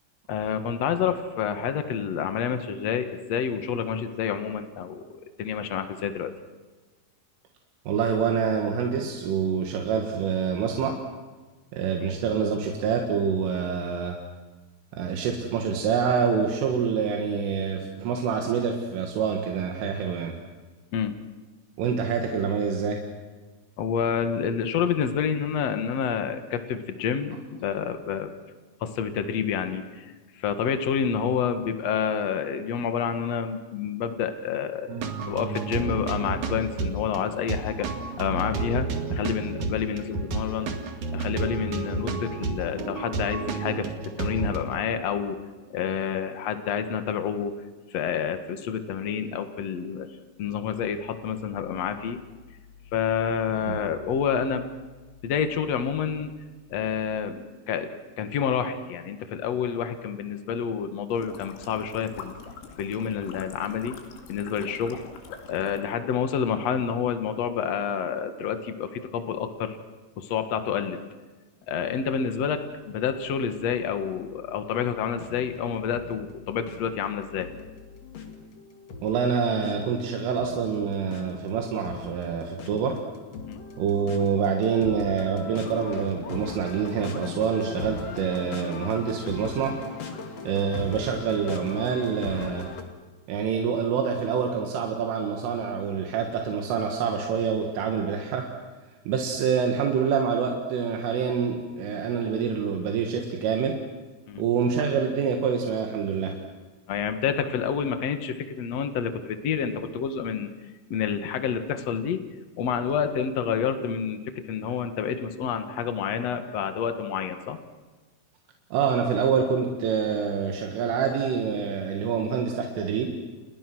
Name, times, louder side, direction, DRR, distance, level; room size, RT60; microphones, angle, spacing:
voice 1, 0.3-5.0 5.4-6.3 12.0-12.1 20.9-21.1 23.8-28.3 28.8-34.9 35.2-37.9 38.2-40.7 41.1-43.9 44.2-45.4 45.7-47.5 47.9-50.1 50.4-52.2 52.9-54.6 55.2-56.3 56.7-57.9 58.2-62.3 62.8-64.0 64.3-65.0 65.4-69.8 70.2-71.0 71.7-77.5 83.5-83.6 104.3-104.4 106.9-110.5 110.9-112.2 112.6-117.6, left 7 dB, 70° left, 8 dB, 1.5 m, -28 dB
voice 2, 7.9-11.0 11.7-14.2 14.9-20.4 21.8-23.0 53.7-53.8 79.0-83.0 83.8-89.8 90.5-92.7 93.3-98.5 99.1-103.8 104.4-106.3 118.7-123.1, right 6 dB, 85° right, 2 dB, 4.5 m, -26 dB
sound 1, 34.9-44.6, right 3 dB, 50° right, 3.0 m, -31 dB
sound 2, 61.1-65.9, left 6 dB, 90° left, 5.1 m, -44 dB
sound 3, 75.2-92.8, left 4 dB, 40° left, 2.8 m, -39 dB
30.0 x 30.0 x 6.2 m, 1.3 s
omnidirectional pair, 5.6 m